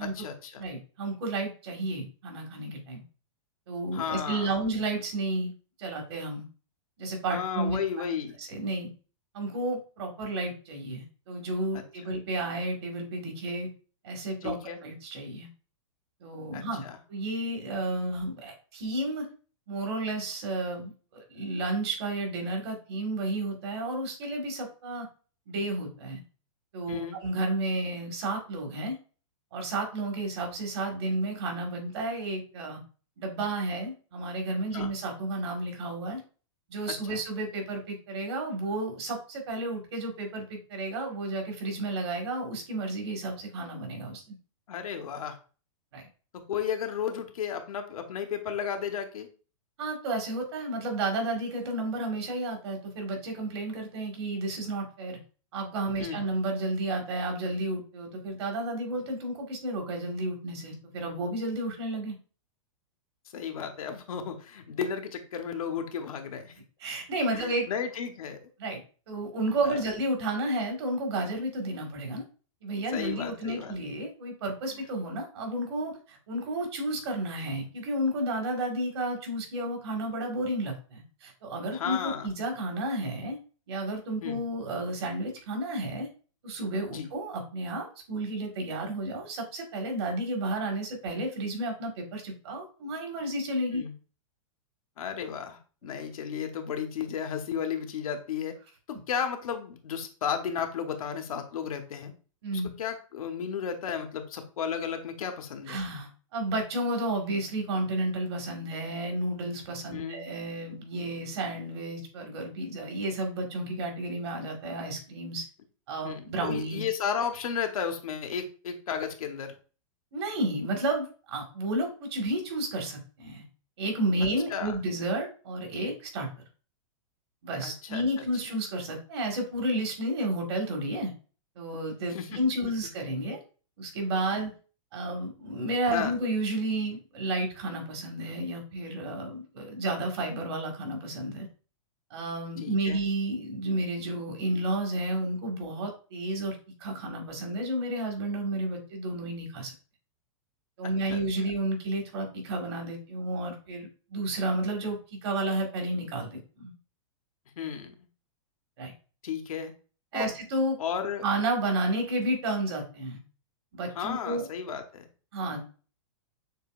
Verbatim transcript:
हमको अच्छा, अच्छा। राइट, हमको लाइट चाहिए खाना खाने के टाइम। तो ऐसे हाँ। लाउंज लाइट्स नहीं चलाते हम, जैसे हाँ, पार्टियों में वही, चलाते हैं वही। वैसे नहीं, हमको प्रॉपर लाइट चाहिए। तो जो अच्छा, टेबल पे आए, टेबल पे दिखे, ऐसे ठीक प्रॉपर है। लाइट्स चाहिए। तो हाँ, अच्छा, तो ये अ, हम ए थीम मोर और लेस अ, लंच का या डिनर का थीम वही होता है और उसके लिए भी सबका डे होता है। तो हुँ, हम घर में सात लोग हैं और सात लोगों के हिसाब से सात दिन में खाना बनता है। एक अ, डब्बा है हमारे घर में हाँ, जिनमें सातों का नाम लिखा हुआ है, जो अच्छा, सुबह-सुबह पेपर पिक करेगा, वो सबसे पहले उठ के जो पेपर पिक करेगा, वो जाके फ्रिज में लगाएगा, उसकी मर्ज़ी के हिसाब से खाना बनेगा उस दिन। अरे वाह! राइट। तो कोई अगर रोज़ उठ के अपना अपना ही पेपर लगा दे जाके? हाँ, तो ऐसे होता है मतलब दादा-दादी का तो नंबर हमेशा ही आता है, तो फिर बच्चे कंप्लेन करते हैं कि दिस इज़ नॉट फेयर, आपका हमेशा हुँ, नंबर जल्दी आता है, आप जल्दी उठते हो। तो फिर दादा-दादी बोलते हैं तुमको किसने रोका है जल्दी उठने से? तो फिर अब वो भी जल्दी उठने लगे। सही बात है, अब डिनर के चक्कर में लोग उठ के भाग रहे हैं। नहीं मतलब एक नहीं, ठीक है। राइट, तो उनको अगर हाँ, जल्दी उठाना है, तो उनको गाजर भी तो देना पड़ेगा ना, कि भैया सही जल्दी बात, सही उठने के बात। लिए कोई पर्पस भी तो हो ना। अब उनको उनको चूज़ करना है, क्योंकि उनको दादा-दादी का चूज़ किया हुआ खाना बड़ा बोरिंग लगता है। तो अगर तुमको हाँ, पिज़्ज़ा खाना है या अगर तुमको हुँ, अ, सैंडविच खाना है, तो सुबह जी, उठो, अपने आप स्कूल के लिए तैयार हो जाओ। सबसे पहले दादी के बाहर आने से पहले फ्रिज में अपना पेपर चिपकाओ, तुम्हारी मर्ज़ी चलेगी। हुँ। अरे वाह! नहीं चलिए ये तो बड़ी चीज़ है, हँसी वाली भी चीज़ आती है। तो क्या मतलब जो सात दिन आप लोग बता रहे हैं सात लोग रहते हैं, उसका हुँ। क्या अ, मेनू रहता है मतलब सबको अलग-अलग में क्या पसंद है? अब बच्चों को तो ऑब्वियसली कॉन्टिनेंटल पसंद है, नूडल्स पसंद हुँ, है, ये सैंडविच, बर्गर, पिज़्ज़ा ये सब बच्चों की कैटेगरी में आ जाता है, आइसक्रीम्स अ, हुँ, तो ये ये ब्राउनीज़। सारा ऑप्शन रहता है उसमें एक एक कागज़ के अंदर? नहीं, मतलब अ, वो लोग कुछ भी चूज़ कर सकते हैं। एक मेन, अच्छा, एक डिज़र्ट और एक स्टार्टर, बस अच्छा, तीन ही अच्छा, चूज़ अच्छा। चूज़ कर सकते हैं, ऐसे पूरी लिस्ट नहीं है, होटल थोड़ी है। तो त तीन चूज़ करेंगे, उसके बाद अ, मेरे हाँ, हस्बैंड को यूजुअली लाइट खाना पसंद है या फिर अ, ज़्यादा फाइबर वाला खाना पसंद है। अम, ठीक है। मेरी जो मेरे जो इन-लॉज़ हैं, उनको बहुत तेज़ और तीखा खाना पसंद है, जो मेरे हस्बैंड और मेरे बच्चे दोनों ही नहीं खा सकते। तो मैं अच्छा, अच्छा। यूजुअली उनके लिए थोड़ा तीखा बना देती हूँ और फिर दूसरा मतलब जो फीका वाला है, पहले ही निकाल देती हूँ। हुँ, राइट। ठीक है। तो ऐसे तो और खाना बनाने के भी टर्म्स आते हैं। बच्चों हाँ, को सही बात है। हाँ,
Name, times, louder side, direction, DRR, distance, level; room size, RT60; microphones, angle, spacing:
voice 1, 0.0-0.6 3.9-4.6 7.3-8.4 11.7-11.8 14.4-14.8 16.5-17.0 26.9-27.2 34.7-34.9 36.9-37.2 44.7-45.4 46.3-49.3 56.0-56.2 63.3-66.6 67.3-68.4 69.6-69.8 72.9-73.8 74.7-74.8 81.7-82.3 84.2-84.4 86.9-87.1 93.7-93.9 95.0-98.5 98.9-102.1 102.5-105.8 109.9-110.3 116.0-119.5 124.5-124.8 127.6-128.2 132.1-132.4 134.3-134.4 135.9-136.1 142.6-143.0 150.8-151.2 157.6-157.9 159.2-159.7 160.1-160.3 160.8-161.2 163.9-165.1, left 7 dB, 85° left, 6 dB, 1.0 m, -34 dB
voice 2, 0.6-3.0 3.7-5.5 5.8-6.4 7.0-7.8 8.4-8.9 9.3-13.7 14.0-15.5 16.2-19.2 19.7-25.1 25.5-26.2 26.7-29.0 29.5-32.8 33.2-36.2 36.7-44.3 45.9-46.0 49.8-55.2 55.5-62.2 66.8-67.7 68.6-68.8 69.1-72.2 72.6-83.4 83.7-86.1 86.4-93.8 102.4-102.7 105.7-115.4 115.9-116.8 120.1-123.4 123.8-126.3 127.4-131.1 131.5-133.4 133.8-134.5 134.9-141.5 142.1-149.7 150.8-156.7 158.8-158.9 160.1-160.8 161.2-163.2 163.7-164.5 165.3-165.6, right 1 dB, 50° right, 2 dB, 1.6 m, -32 dB
6.5 x 2.8 x 2.4 m, 0.37 s
supercardioid pair, 175°, 18 cm